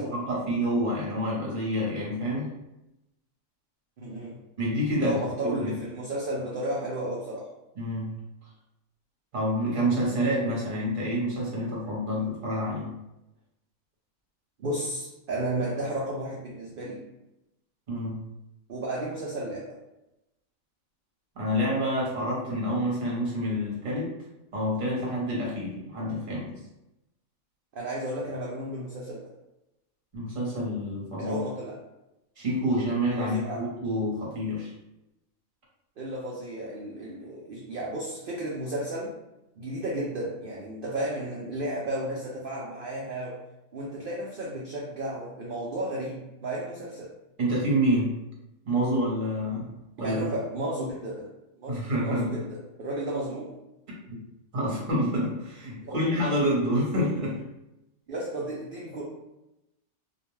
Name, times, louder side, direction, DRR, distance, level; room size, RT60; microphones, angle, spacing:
voice 1, 0.0-2.5 4.6-5.7 7.8-8.1 9.3-12.9 17.9-18.2 21.3-24.1 24.5-26.5 30.1-31.4 32.4-34.7 47.4-48.1 48.6-49.7 50.0-50.3 51.7-52.4 54.1-54.2 54.5-57.4, equal, 40° right, -5 dB, 0.9 m, -28 dB
voice 2, 4.0-4.4 5.0-7.5 14.6-17.0 18.7-19.8 27.7-29.3 31.2-31.8 33.2-33.7 36.0-39.1 39.6-43.4 43.7-47.1 50.0-51.3 51.6-53.6 55.8-56.1 58.1-59.0, right 1 dB, 75° right, -4 dB, 0.5 m, -33 dB
2.5 x 2.2 x 3.1 m, 0.91 s
omnidirectional pair, 1.5 m